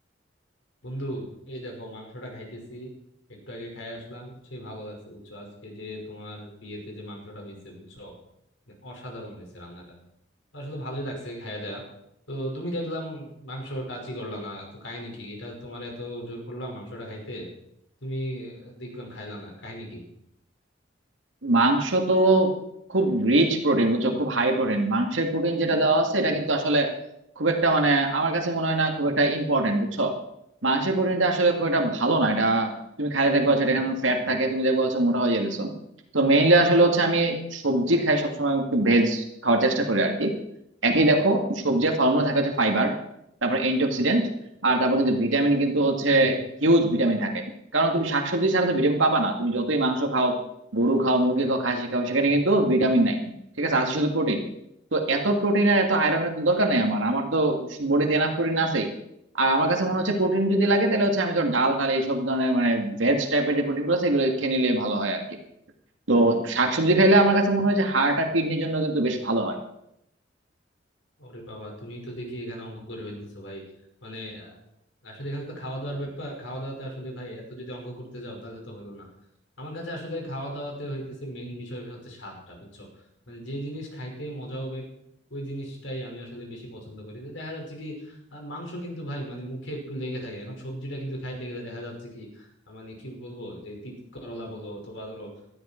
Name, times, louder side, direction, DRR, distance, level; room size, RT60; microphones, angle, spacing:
voice 1, 0.8-2.9 3.3-8.1 8.7-10.0 10.5-11.8 12.3-17.5 18.0-20.0 71.2-73.6 74.0-74.6 75.0-79.1 79.6-82.9 83.3-84.9 85.3-94.0 94.2-95.3, equal, 85° left, 0 dB, 5.6 m, -37 dB
voice 2, 21.4-22.5 22.9-26.9 27.4-30.1 30.6-32.7 33.0-35.7 36.1-40.3 40.8-42.9 43.4-44.3 44.6-47.4 47.7-50.4 50.7-53.2 53.6-54.4 54.9-58.9 59.3-65.2 66.1-69.6, right 2 dB, 90° right, 3 dB, 2.3 m, -22 dB
18.5 x 13.0 x 4.6 m, 0.80 s
head